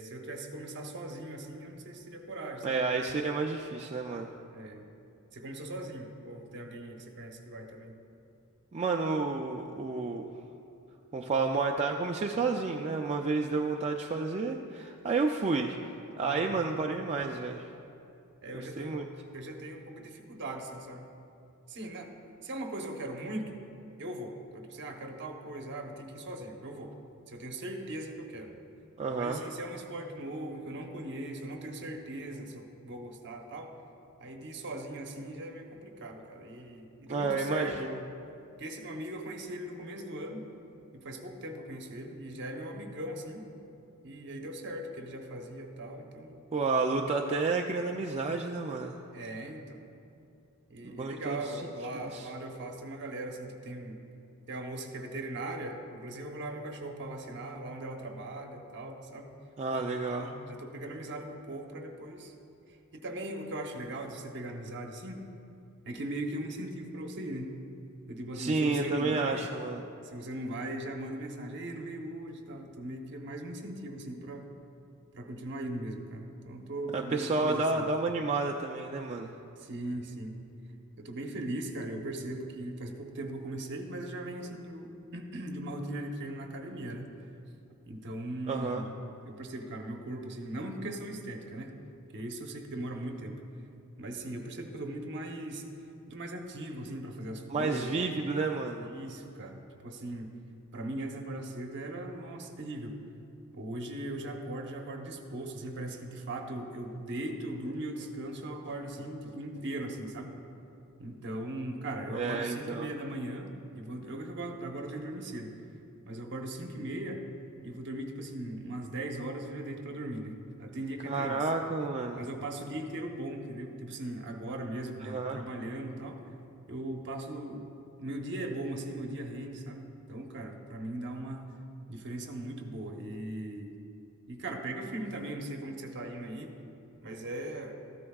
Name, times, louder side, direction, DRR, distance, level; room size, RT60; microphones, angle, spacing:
voice 1, 0.0-2.8 4.5-4.8 5.3-7.9 16.2-16.7 18.4-19.0 19.3-21.1 21.7-22.1 22.4-23.6 24.0-26.9 27.3-28.5 29.2-33.7 34.2-37.8 38.6-40.4 40.9-43.4 44.0-46.5 49.1-49.8 50.7-53.9 54.5-59.3 60.1-62.3 62.9-65.2 65.8-67.6 68.1-69.5 70.0-74.4 75.1-77.8 79.6-80.4 81.0-87.1 87.9-88.9 89.2-91.7 92.1-93.4 94.0-95.7 96.1-98.0 98.8-100.3 100.7-102.9 103.5-110.3 111.0-115.5 116.0-117.2 117.6-121.5 122.2-126.2 126.7-127.6 128.0-131.4 131.9-133.7 134.3-136.5 137.0-137.7, right 1 dB, 55° right, 3 dB, 0.9 m, -39 dB
voice 2, 2.6-4.3 8.7-10.3 11.1-15.8 16.2-17.7 18.5-19.0 29.0-29.4 37.1-38.0 46.5-48.9 50.8-51.4 51.9-52.3 59.6-60.3 68.4-69.8 76.9-79.3 88.5-88.8 97.5-98.9 112.1-112.9 121.1-122.2 125.0-125.4, right 3 dB, 30° right, 1 dB, 0.4 m, -30 dB
14.0 x 12.0 x 2.3 m, 2.6 s
head